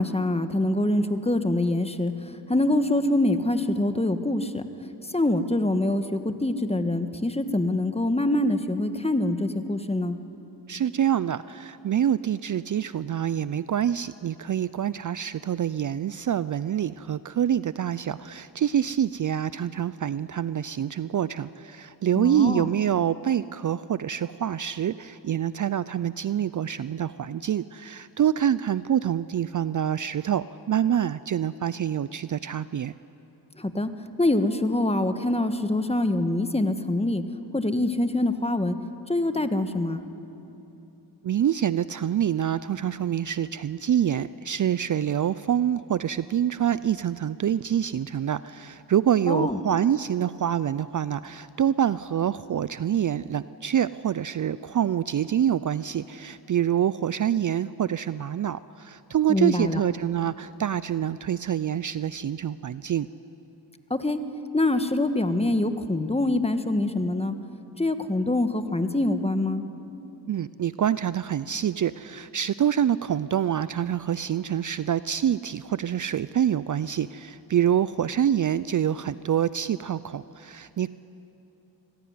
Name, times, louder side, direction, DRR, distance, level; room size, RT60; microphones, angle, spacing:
voice 1, 0.0-4.6 5.1-10.2 22.2-22.7 33.6-33.9 34.2-37.2 37.5-38.8 39.1-40.0 49.3-49.6 59.3-59.8 63.9-64.2 64.5-67.4 67.8-69.6, left 1 dB, 15° left, 9 dB, 1.4 m, -25 dB
voice 2, 10.7-32.9 41.2-63.1 70.3-80.9, right 9 dB, 45° right, 16 dB, 0.5 m, -26 dB
24.0 x 15.5 x 9.6 m, 2.9 s
cardioid pair, 55°, 43 cm